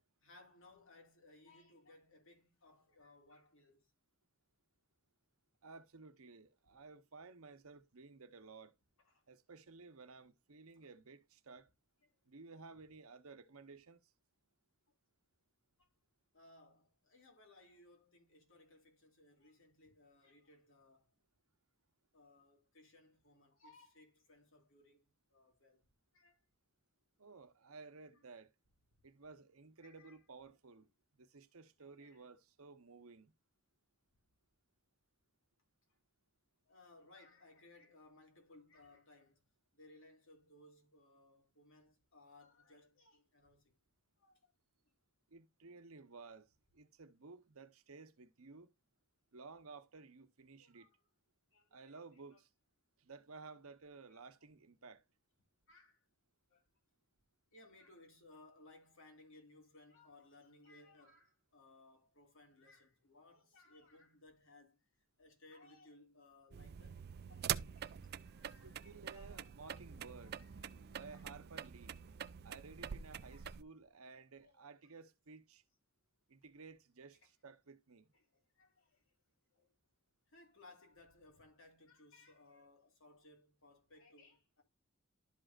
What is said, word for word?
have now it's uh, easy to get a bit of uh, what else. Absolutely. I find myself doing that a lot, especially when I'm feeling a bit stuck. Do you have any other recommendations? Uh, yeah, well, I you think historical fictions uh, recently uh, rated the uh, Christian Homan. It seeks friends of during uh, well. Oh, I read that. It was incredible powerful. The sister story was so moving. Uh, right, I cried uh, multiple uh, times. The reliance of those uh, women are just announcing. It really was. It's a book that stays with you long after you finished it. I love books that will have that uh, lasting impact. Yeah, me too. It's uh, like finding a new friend or learning a, a, uh profound lesson. What's a book that has uh, stayed with you uh, like that? To Kill a Mockingbird by Harper Lee. I read it in a high school and Atticus Finch integrates just stuck with me. Hey, classic. That's a fantastic choice. Uh, sorts a perspective.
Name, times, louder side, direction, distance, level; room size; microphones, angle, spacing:
voice 1, 0.2-3.9 5.7-5.8 9.0-9.2 10.8-10.9 15.8-15.9 16.3-21.1 22.1-25.9 26.1-26.5 28.1-28.2 29.8-30.2 31.8-32.2 36.7-39.5 39.7-43.8 44.2-44.4 50.6-51.0 51.5-52.4 54.1-54.2 55.7-56.0 56.5-56.6 57.5-64.9 65.2-67.0 67.3-69.5 70.0-71.3 73.1-73.6 74.1-74.9 77.2-77.3 78.1-79.0 79.5-79.7 80.3-84.6, left 2 dB, 65° left, 2.5 m, -63 dB
voice 2, 5.6-8.7 9.3-11.7 12.3-14.1 27.2-28.5 29.0-30.9 31.2-33.3 45.3-48.7 49.3-50.9 51.7-52.5 53.0-55.0 68.6-70.4 70.9-72.0 72.4-75.6 76.3-78.1, right 4 dB, 80° right, 0.9 m, -55 dB
sound 1, 66.5-73.6, right 9 dB, 50° right, 0.4 m, -45 dB
12.0 x 5.1 x 2.5 m
head